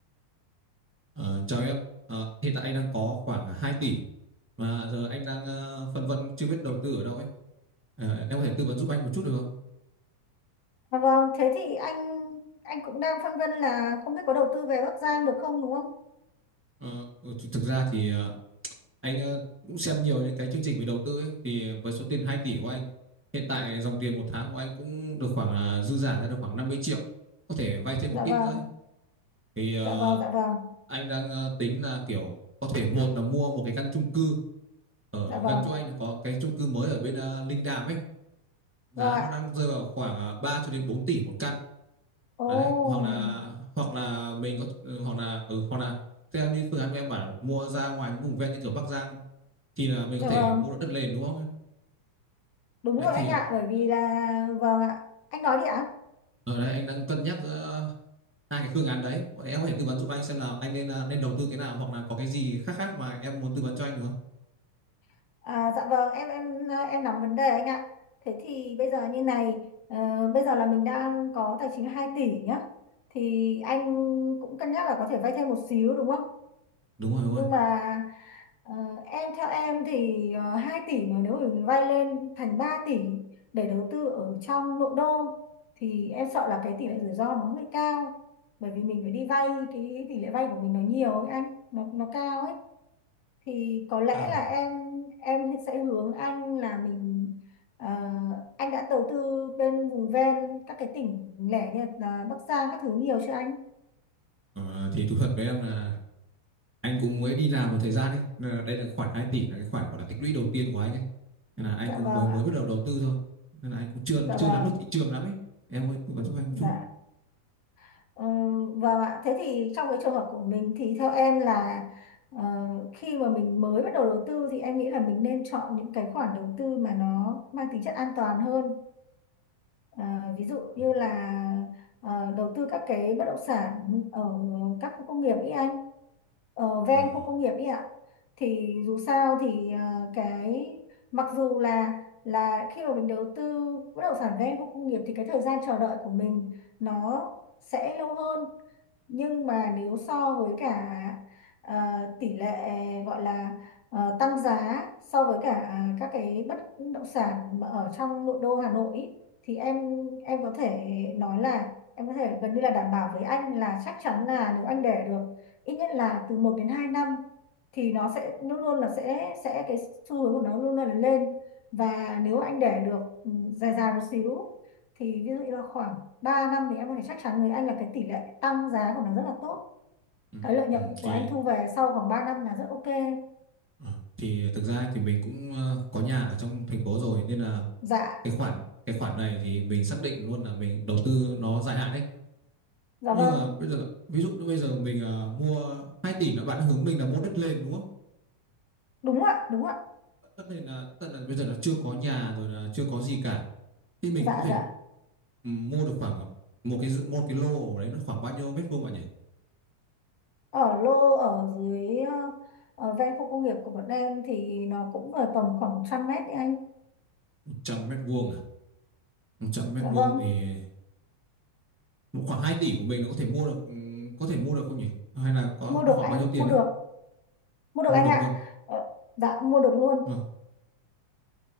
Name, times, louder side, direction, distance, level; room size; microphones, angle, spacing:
voice 1, 1.1-1.8 2.1-4.0 4.6-7.3 8.0-9.5 16.8-18.3 19.0-22.9 23.3-27.0 27.5-28.6 29.5-30.2 30.9-32.3 32.6-34.4 35.1-38.0 38.9-41.6 42.5-46.0 46.3-49.2 49.8-51.5 53.0-53.4 56.5-57.9 58.5-64.1 77.0-77.4 94.1-94.4 104.5-106.0 106.8-111.0 111.6-113.2 113.6-115.3 115.7-116.7 136.9-137.1 180.3-181.3 183.8-187.6 188.4-192.0 193.1-197.8 200.4-203.4 204.0-204.6 205.4-206.2 206.6-209.0 217.4-218.4 219.4-220.6 222.1-226.6 227.9-228.3 230.1-230.2, right 3 dB, 5° right, 1.1 m, -30 dB
voice 2, 10.9-15.9 28.1-28.7 29.8-30.7 35.3-35.8 39.0-39.4 42.4-43.5 50.2-50.7 52.8-55.1 55.3-55.9 65.4-67.9 68.3-72.7 73.1-76.3 77.3-83.2 83.5-85.4 85.8-88.2 88.6-92.6 93.5-97.4 97.8-103.6 111.8-112.4 114.3-114.7 116.5-116.8 117.8-117.9 118.2-128.8 130.0-131.8 132.0-135.9 136.6-137.9 138.4-140.8 141.1-147.4 147.7-148.6 149.1-159.1 159.5-165.3 165.7-167.2 167.7-171.4 171.7-174.5 175.0-179.6 180.4-183.2 187.8-188.2 193.0-193.5 199.0-199.8 204.2-204.7 210.5-212.4 212.8-216.6 219.8-220.3 225.7-226.7 227.7-228.3 228.7-230.1, left 6 dB, 70° left, 1.6 m, -28 dB
13.0 x 5.0 x 6.1 m
omnidirectional pair, 3.6 m